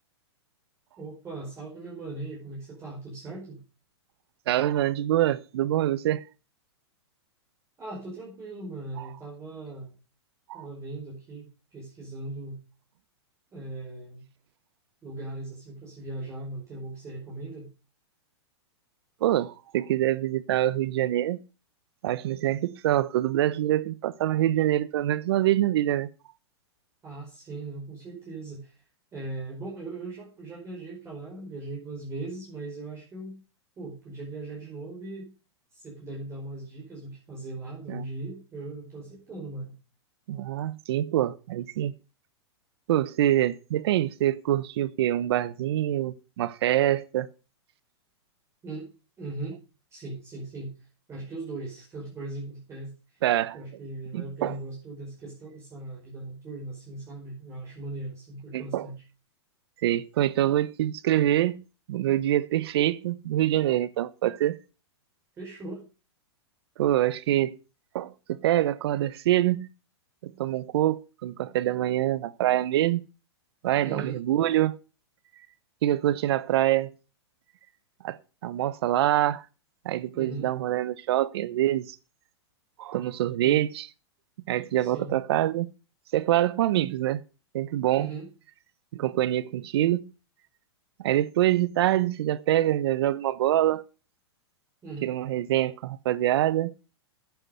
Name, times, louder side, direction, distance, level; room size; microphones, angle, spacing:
voice 1, 1.0-3.6 7.8-9.9 10.5-12.6 13.5-14.2 15.0-17.7 27.0-28.8 29.1-33.4 33.8-35.3 35.7-39.8 48.6-48.9 49.2-49.6 49.9-53.2 53.5-59.0 65.4-65.8 73.8-74.2 80.1-80.5 83.4-83.7 84.8-85.1 87.9-88.3 94.8-95.1, right 2 dB, 20° right, 5.1 m, -39 dB
voice 2, 4.5-6.2 10.5-10.6 19.2-21.4 22.0-26.1 37.9-38.1 40.3-41.9 42.9-47.3 53.2-53.6 54.1-54.6 58.5-58.9 59.8-61.6 61.9-64.6 66.8-67.6 67.9-68.1 68.4-69.7 70.2-73.0 73.6-74.8 75.8-76.9 78.0-79.4 79.8-82.0 82.8-83.9 84.5-85.7 86.1-87.2 87.5-88.1 88.9-90.0 91.0-93.8 95.0-96.7, right 13 dB, 60° right, 0.9 m, -25 dB
10.5 x 8.1 x 6.6 m
hypercardioid pair, 140°, 14 cm